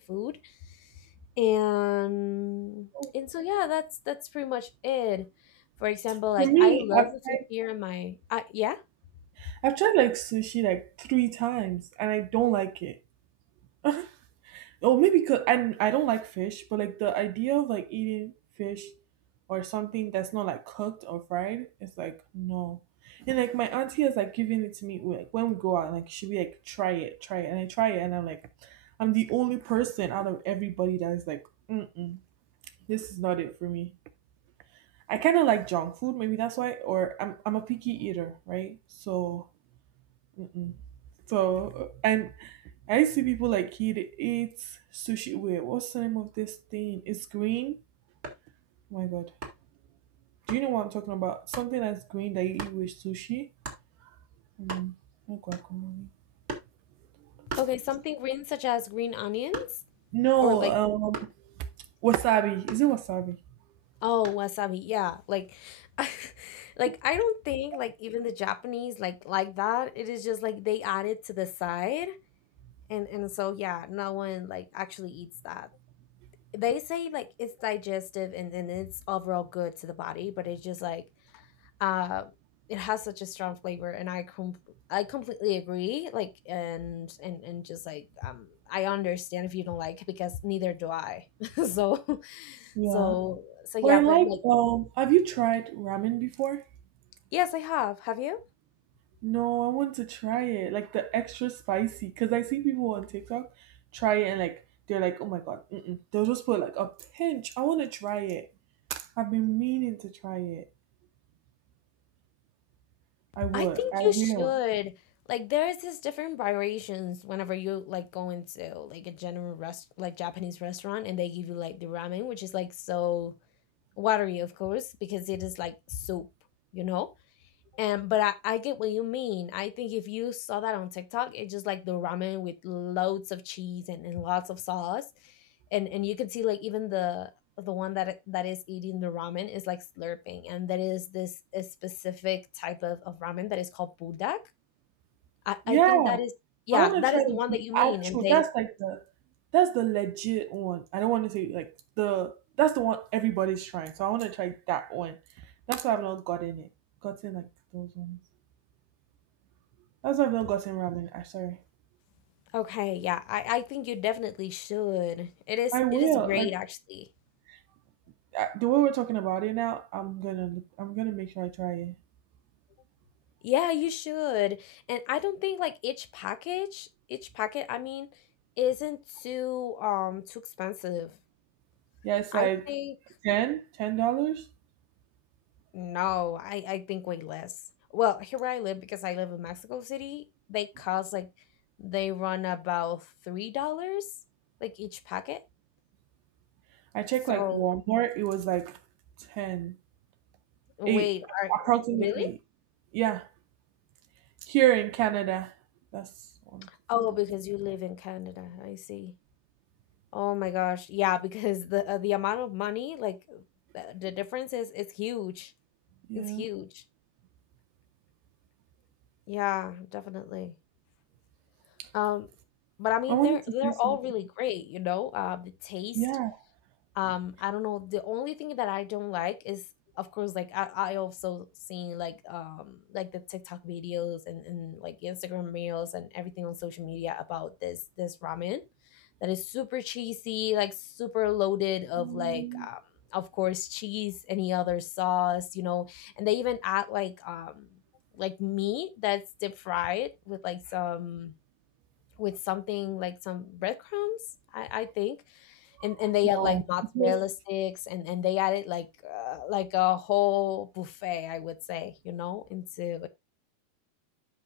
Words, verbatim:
food. And and so yeah, that's that's pretty much it. For example, For like I me, love I've the food tried, here in my uh, yeah. I've tried like sushi like three times and I don't like it. Oh, maybe because and I don't like fish, but like the idea of like eating fish or something that's not like cooked or fried, it's like no. And like my auntie has like given it to me like when we go out, like she be like try it, try it, and I try it, and I'm like, I'm the only person out of everybody that is like, mm this is not it for me. I kind of like junk food, maybe that's why, or I'm I'm a picky eater, right? So, mm-mm. So and I see people like eat eat sushi. Wait, what's the name of this thing? It's green. Oh my god, do you know what I'm talking about? Something that's green that you eat with sushi. Mm, no guacamole. Okay, something green such as green onions or No, like um, wasabi. Is it wasabi? oh, wasabi. Yeah, like like I don't think like even the Japanese like like that. It is just like they add it to the side, and and so yeah, no one like actually eats that. They say like it's digestive and, and it's overall good to the body, but it's just like uh it has such a strong flavor, and I com- I completely agree, like and and and just like um I understand if you don't like it because neither do I. so Yeah, so so but I yeah, but like like um. Have you tried ramen before? yes, I have. Have you? No, I want to try it. Like the extra spicy, because I see people on TikTok try it and like they're like, oh my god, mm-mm. They'll just put like a pinch. I want to try it. I've been meaning to try it. I I would. think I you will. should. Like there's this different variations whenever you like go into like a general rest like Japanese restaurant, and they give you like the ramen, which is like so watery, of course, because it is like soup, you know? And but I, I get what you mean. I think if you saw that on TikTok, it's just like the ramen with loads of cheese and, and lots of sauce. And and you can see like even the the one that that is eating the ramen is like slurping. And there is this a specific type of, of ramen that is called budak. I, I think Yeah, that is I yeah, want to that try is the one that the you mean. And actual. they That's like the that's the legit one. I don't want to say like the that's the one everybody's trying. So I want to try that one. That's why I've not gotten it. Gotten like those ones. That's why I've not gotten ramen. I sorry. okay, yeah, I, I think you definitely should. It is I it is will. great Like actually. uh, the way we're talking about it now, I'm gonna look, I'm gonna make sure I try it. Yeah, you should. And I don't think like each package, each packet, I mean, isn't too um too expensive. Yeah, it's I like think ten, ten dollars. no, I I think way less. Well, here where I live, because I live in Mexico City, they cost like they run about three dollars like each packet. I checked like So Walmart. It was like ten, eight, wait, are really? approximately. Yeah, here in Canada, that's one. Oh, because you live in Canada. I see. Oh my gosh. Yeah, because the uh, the amount of money, like the, the difference is it's huge. It's Yeah. huge. Yeah, definitely. Um, but I I mean, wanted they're to they're taste all something. really great, you know. Uh, the taste. Yeah. Um, I don't know. The only thing that I don't like is, of course, like I, I also seen like um like the TikTok videos and, and like Instagram reels and everything on social media about this this ramen that is super cheesy, like super loaded of like Mm. um of course cheese, any other sauce, you know, and they even add like um like meat that's deep fried with like some with something like some breadcrumbs, I, I think, and and they had like No. mozzarella sticks, and and they added like uh, like a whole buffet, I would say, you know, into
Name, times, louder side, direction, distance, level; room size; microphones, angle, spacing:
voice 1, 1.4-2.9 3.1-5.3 5.8-8.8 57.6-59.7 60.4-60.7 64.0-72.2 72.9-75.7 76.5-81.0 81.8-82.3 82.7-84.6 84.9-94.4 97.3-98.4 113.5-114.9 115.3-123.3 124.0-126.3 126.7-127.1 127.7-135.0 135.7-137.3 137.6-144.4 145.5-146.3 146.7-148.4 162.5-167.1 173.4-178.1 178.6-181.1 182.3-182.9 185.7-187.5 187.9-191.3 191.8-194.1 194.6-195.4 197.3-197.6 200.8-201.5 201.9-202.3 206.9-209.1 210.1-213.4 213.7-215.5 216.2-216.8 219.3-220.5 221.9-222.3 222.8-226.0 227.0-229.6 230.0-238.6 239.2-242.8 243.1-247.7 248.2-251.3 252.2-254.2 254.5-263.1, left 14 dB, 80° left, 2.9 m, -31 dB
voice 2, 6.4-7.4 9.4-13.0 13.8-14.1 14.5-18.3 18.6-18.9 19.5-22.8 23.1-31.4 31.7-32.2 32.9-33.9 35.1-39.5 40.4-40.8 41.3-42.6 42.9-47.8 48.9-49.3 50.5-53.5 54.6-55.0 55.3-56.1 60.1-61.3 62.0-63.4 92.8-93.2 93.8-96.6 99.2-103.5 103.9-104.6 104.9-108.5 108.9-110.7 113.4-114.5 145.7-146.2 146.7-147.4 147.7-149.0 149.5-151.7 152.0-155.2 155.7-156.7 157.0-158.2 160.0-161.6 165.7-166.5 167.5-167.6 168.3-172.0 182.0-182.6 183.2-184.5 196.9-198.8 199.3-199.8 200.9-201.1 201.5-202.4 202.9-203.3 204.4-205.5 205.9-206.1 206.5-206.7 216.1-216.5 221.8-221.9 223.1-224.0 226.0-226.4 242.0-242.7 256.3-256.6 257.0-257.2, right 14 dB, 80° right, 2.4 m, -28 dB
sound 1, 48.2-48.5 49.4-49.7 50.5-50.7 51.5-51.7 52.6-52.8 53.6-53.9 54.3-54.4 54.6-55.1 55.5-55.9 56.5-56.8 57.5-58.2 58.6-60.0 61.1-61.4 62.7-63.3 64.2-64.5, right 3 dB, 55° right, 0.7 m, -39 dB
13.0 x 5.6 x 2.6 m
omnidirectional pair, 4.9 m